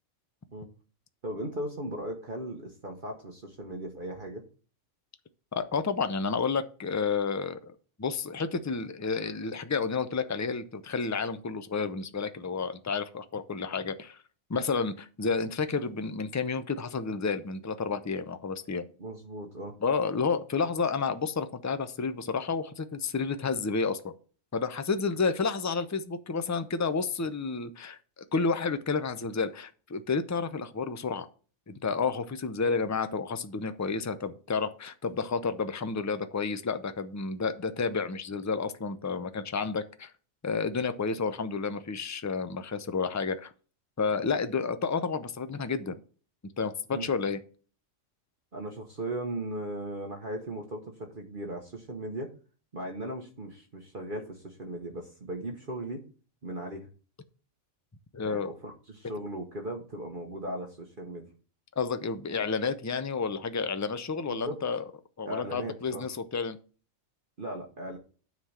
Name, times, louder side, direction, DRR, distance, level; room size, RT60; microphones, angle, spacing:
voice 1, 1.2-4.4 19.0-19.8 46.9-47.1 48.5-52.3 52.7-56.0 56.4-56.9 58.2-61.3 64.2-64.6 65.3-66.1 67.4-68.0, right 1 dB, 45° right, 2 dB, 1.3 m, -37 dB
voice 2, 5.5-14.2 14.5-18.8 19.8-24.1 24.5-28.0 28.3-31.3 31.7-40.1 40.4-43.5 44.0-45.9 46.6-47.4 58.1-58.5 61.8-64.8 65.2-66.6, left 5 dB, 25° left, 10 dB, 0.4 m, -30 dB
9.8 x 3.8 x 7.2 m, 0.39 s
omnidirectional pair, 1.3 m